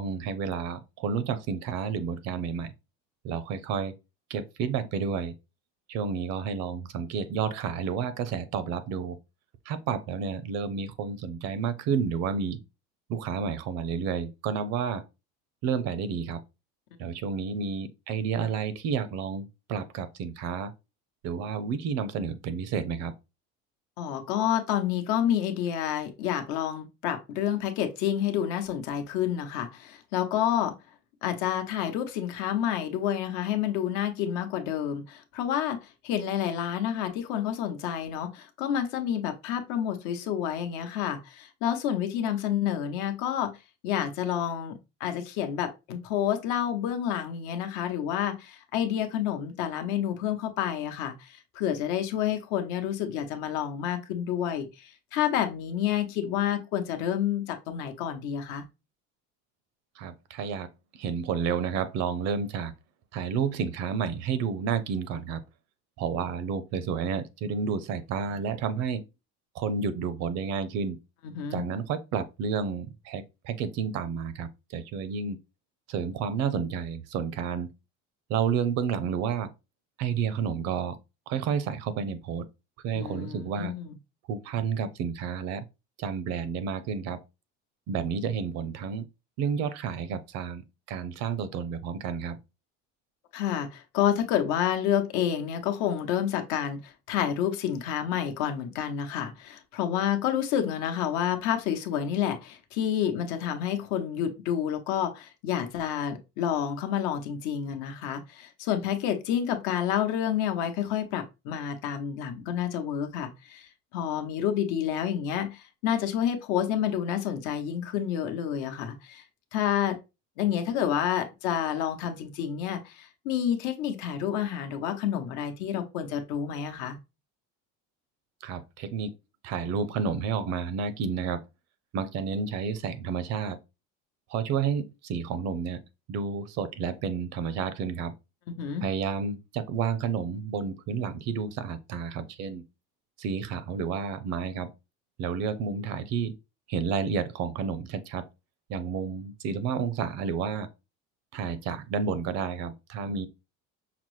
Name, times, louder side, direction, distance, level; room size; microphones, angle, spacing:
voice 1, 0.0-2.7 3.2-3.9 4.3-5.3 5.9-9.2 9.7-12.6 13.1-15.0 15.6-16.4 17.0-20.7 21.2-23.1 60.0-60.7 60.9-62.7 63.1-65.4 66.0-69.0 69.5-71.0 71.5-75.4 75.9-77.7 78.3-79.5 80.0-81.0 81.3-82.4 82.8-83.7 84.3-85.7 86.0-87.2 87.9-89.1 89.4-92.4 128.4-129.1 129.4-131.4 131.9-133.6 134.3-135.8 136.1-138.1 138.8-142.6 143.2-144.7 145.2-146.4 146.7-148.2 148.7-150.7 151.3-153.3, right 6 dB, 60° right, 0.6 m, -30 dB
voice 2, 24.0-30.7 31.2-43.5 43.8-58.6 71.2-71.6 82.9-84.0 93.3-119.2 119.5-120.0 120.4-127.0 138.5-138.8, left 9 dB, 75° left, 0.9 m, -29 dB
5.7 x 2.0 x 3.1 m
cardioid pair, 150°, 30 cm